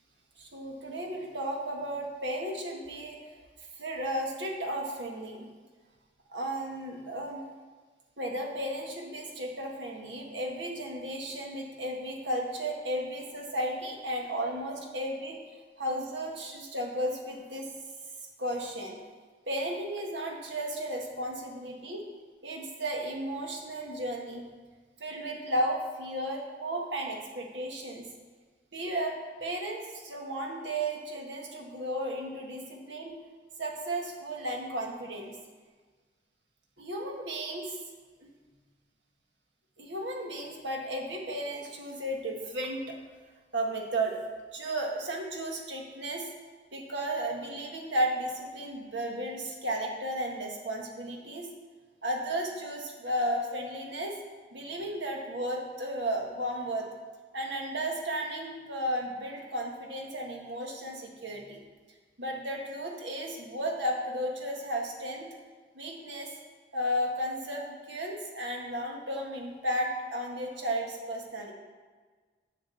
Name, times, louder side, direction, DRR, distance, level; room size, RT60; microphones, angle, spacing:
voice 1, 0.4-3.2 3.8-5.5 6.3-7.4 8.2-15.3 15.8-17.7 18.4-19.0 19.5-22.1 22.4-24.5 25.0-28.1 28.7-29.1 29.4-33.1 33.6-35.3 36.8-37.7 38.2-38.3 39.8-42.9 43.5-44.2 44.5-46.3 46.7-51.5 52.0-54.1 54.5-56.9 57.3-61.6 62.2-65.3 65.7-66.3 66.7-71.5, right 1 dB, 85° right, 0 dB, 1.6 m, -34 dB
7.3 x 6.8 x 7.0 m, 1.4 s
head